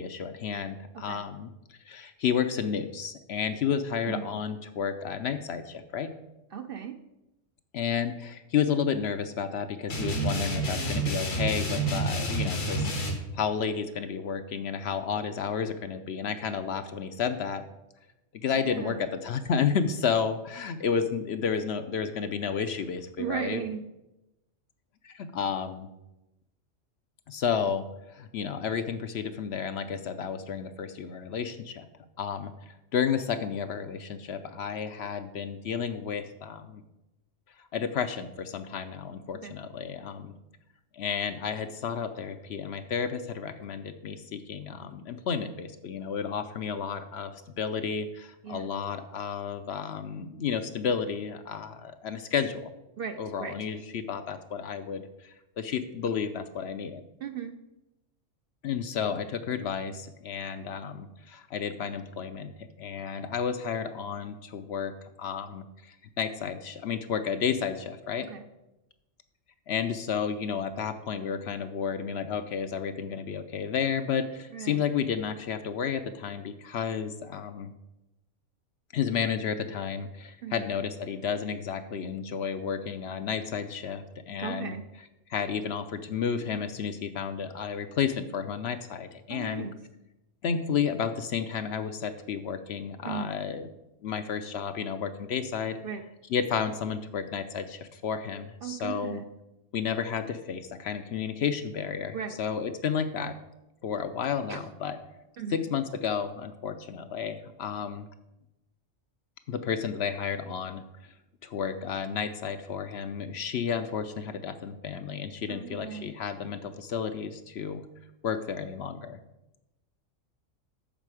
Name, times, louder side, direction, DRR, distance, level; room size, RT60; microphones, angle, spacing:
voice 1, 0.0-6.1 7.7-17.7 18.3-23.6 25.0-25.9 27.3-31.9 32.2-36.8 37.6-40.3 40.9-52.7 53.2-57.0 58.6-64.9 65.2-68.3 69.7-77.7 78.9-84.7 85.3-89.7 90.4-93.7 94.0-95.8 96.3-99.2 99.7-103.4 103.8-105.0 105.5-108.1 109.5-110.8 111.4-117.9 118.2-119.2, left 7 dB, 65° left, 9 dB, 0.8 m, -32 dB
voice 2, 6.5-6.9 18.6-19.0 23.2-23.8 39.4-39.5 48.4-48.7 53.0-53.5 57.2-57.5 68.3-68.4 74.5-74.8 80.4-80.7 84.4-84.8 89.3-89.8 93.0-93.3 95.8-96.0 98.6-99.3 102.1-102.4 104.5-104.6 105.4-105.6 115.5-116.1, right 7 dB, 55° right, 7 dB, 0.7 m, -36 dB
sound 1, 9.9-13.1, right 1 dB, 90° left, 1.9 m, -29 dB
8.9 x 6.6 x 4.8 m, 0.95 s
omnidirectional pair, 1.3 m